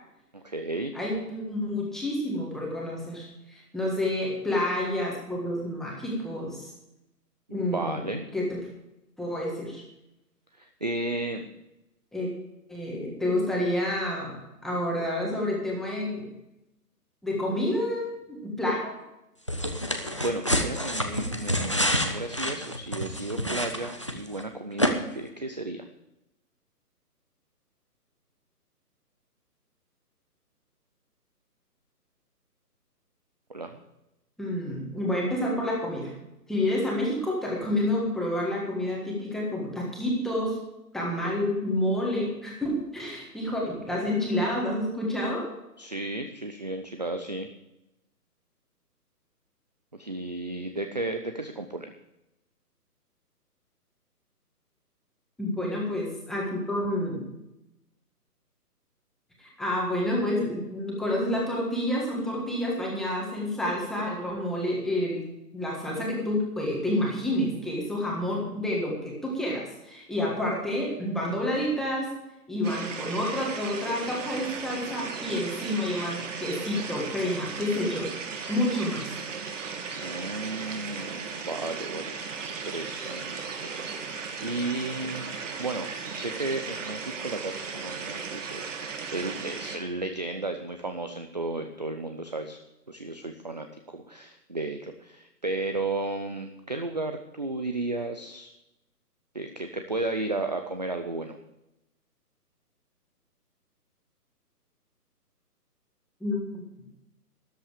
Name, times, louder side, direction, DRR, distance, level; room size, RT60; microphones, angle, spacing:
voice 1, 0.3-0.9 7.5-8.3 10.6-11.5 20.2-25.9 33.5-33.8 45.8-47.5 49.9-51.9 80.0-85.3 85.6-92.6 92.9-98.5 99.3-101.4, right 2 dB, 30° right, 6 dB, 0.5 m, -34 dB
voice 2, 0.9-6.7 7.5-8.1 8.3-8.6 9.2-9.8 12.1-12.3 12.7-16.3 17.2-19.0 34.4-36.1 36.5-40.6 40.9-45.5 55.4-57.3 59.4-72.1 72.5-78.1 78.5-79.0 106.2-106.9, left 1 dB, ahead, -3 dB, 1.6 m, -29 dB
sound 1, 19.5-24.4 24.8-24.9, equal, 20° left, 0.5 m, -28 dB
sound 2, 72.6-89.8, right 5 dB, 50° right, 2.1 m, -36 dB
13.0 x 11.0 x 4.9 m, 0.90 s
hypercardioid pair, 160°, 48 cm